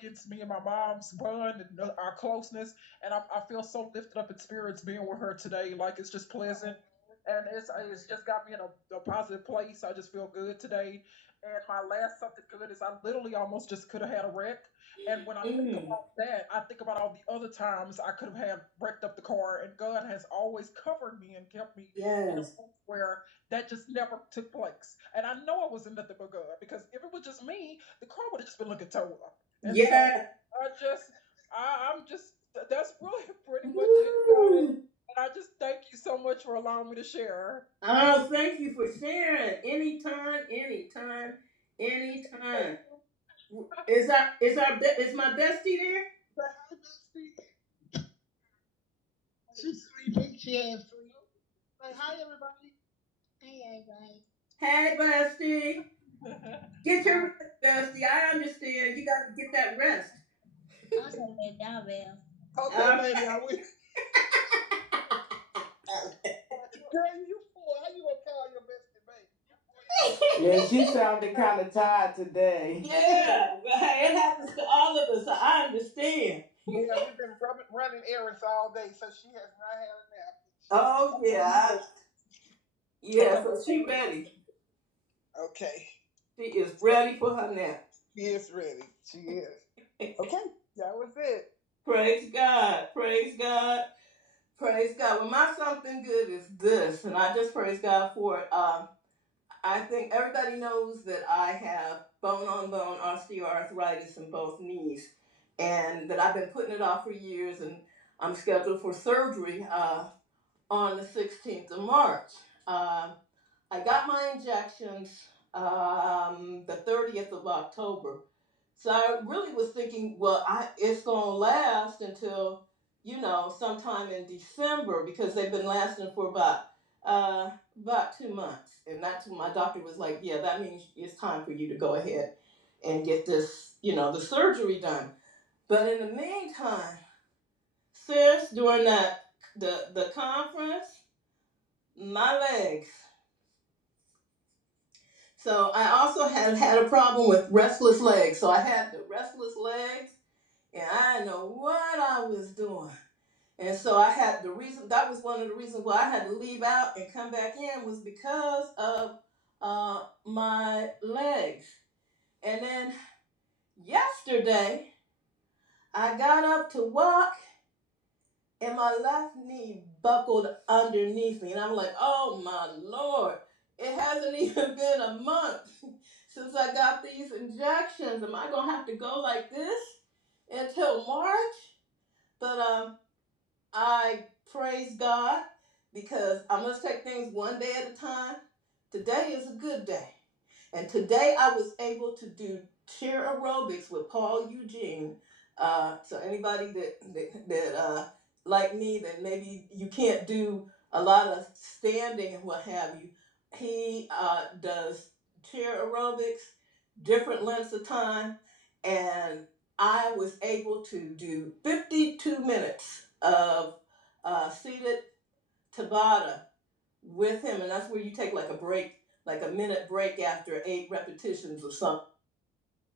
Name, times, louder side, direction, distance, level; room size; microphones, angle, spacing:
voice 1, 0.0-4.2 4.5-6.8 7.2-14.6 14.8-21.9 22.3-24.7 25.0-29.3 29.6-30.1 30.5-31.0 31.5-32.2 32.5-34.7 35.1-37.6 42.5-43.0 43.7-43.8 46.4-47.3 47.9-48.0 49.5-51.1 51.8-52.5 53.4-54.2 56.2-57.3 61.0-63.7 66.5-68.8 69.1-69.2 69.8-69.9 71.1-71.5 73.1-73.4 74.0-74.1 76.7-80.3 81.3-81.8 83.3-83.4 83.7-83.9 85.3-86.0 86.9-87.0 88.2-89.6 90.2-90.5 90.8-91.4, left 8 dB, 40° left, 0.5 m, -36 dB
voice 2, 15.4-15.9 22.0-22.5 29.6-30.1 33.7-34.7 37.8-41.3 41.8-42.7 43.5-46.0 54.6-55.8 56.8-57.3 57.6-60.0 60.9-61.0 62.7-63.0 64.1-64.6 64.9-65.0 65.5-66.1 69.9-70.6 72.9-76.4 76.7-77.0 80.7-81.7 83.0-84.2 86.4-87.7 90.0-90.1 91.9-93.8 94.6-98.8 99.6-102.0 102.2-105.1 105.6-107.8 108.2-110.1 110.7-112.4 112.7-113.1 113.7-115.2 115.5-118.2 118.8-122.5 123.0-126.6 127.0-128.6 128.9-132.2 132.8-135.1 135.7-137.0 138.1-139.1 139.6-140.8 142.0-143.0 145.4-150.1 150.7-153.0 153.6-159.1 159.6-161.6 162.4-163.1 163.8-164.8 165.9-167.4 168.6-173.3 173.8-175.5 176.4-179.9 180.5-181.5 182.4-182.9 183.7-184.2 184.5-185.4 185.9-188.3 188.9-190.1 190.7-192.6 192.9-195.1 195.6-198.0 198.5-200.6 200.9-203.1 203.5-205.0 205.5-206.3 207.0-208.3 208.8-209.4 209.8-213.7 214.2-215.0 215.7-216.4 217.0-218.8 219.3-221.9, right 2 dB, 25° right, 1.9 m, -28 dB
voice 3, 70.4-73.4, left 2 dB, 25° left, 1.6 m, -26 dB
3.4 x 3.4 x 2.9 m
cardioid pair, 110°, 19 cm